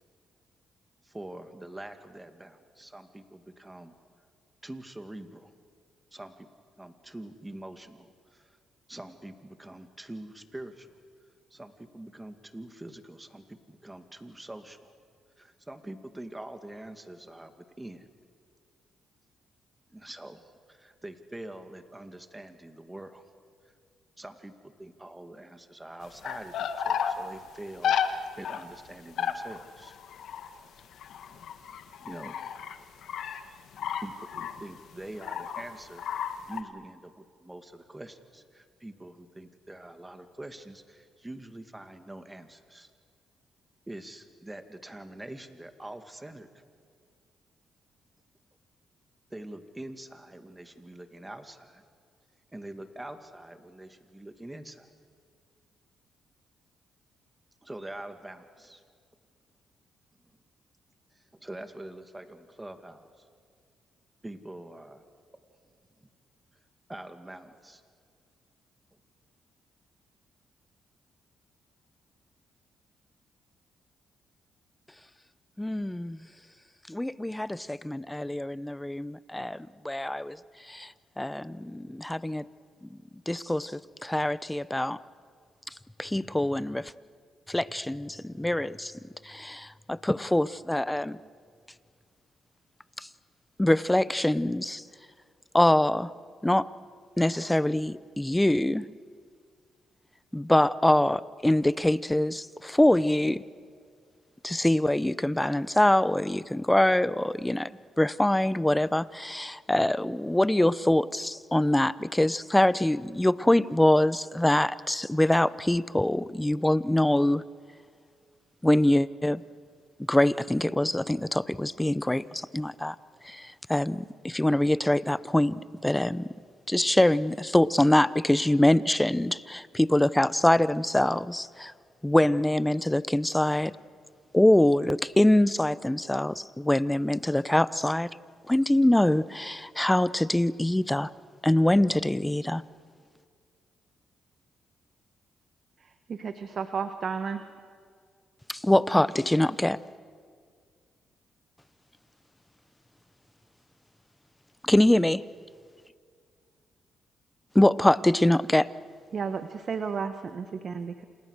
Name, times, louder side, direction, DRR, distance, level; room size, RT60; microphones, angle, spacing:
voice 1, 1.0-4.0 4.6-5.5 6.1-6.5 6.8-8.6 8.9-11.0 11.5-14.9 15.4-18.1 19.9-23.2 24.2-30.0 32.0-32.5 33.2-33.5 34.0-42.9 43.9-46.5 49.3-51.8 52.5-54.9 57.6-58.8 61.2-63.3 64.2-65.0 66.9-67.8, right 1 dB, 15° right, 8 dB, 2.3 m, -44 dB
sound 1, 26.0-27.1 27.8-28.1 28.4-28.6 29.2-32.8 33.0-33.4 33.7-34.8 35.2-35.6 36.0-36.6, left 8 dB, 75° left, 1.5 m, -32 dB
voice 2, 75.6-76.2 76.9-80.4 80.7-82.5 82.8-83.0 83.3-85.0 86.0-86.9 87.5-88.9 89.2-91.2 93.0-93.1 93.6-94.8 95.5-96.1 96.4-96.7 97.2-98.9 100.3-103.4 104.4-107.7 108.0-117.4 118.6-119.4 120.1-123.0 123.2-126.3 126.7-131.7 132.0-133.7 134.3-138.1 138.5-141.1 141.4-142.6 148.5-149.8 154.6-155.2 157.5-158.7, left 1 dB, 10° left, 17 dB, 0.7 m, -24 dB
voice 3, 145.8-147.4 159.1-161.0, right 6 dB, 55° right, 9 dB, 1.3 m, -33 dB
29.5 x 27.5 x 6.6 m, 2.1 s
cardioid pair, 75°, 0 cm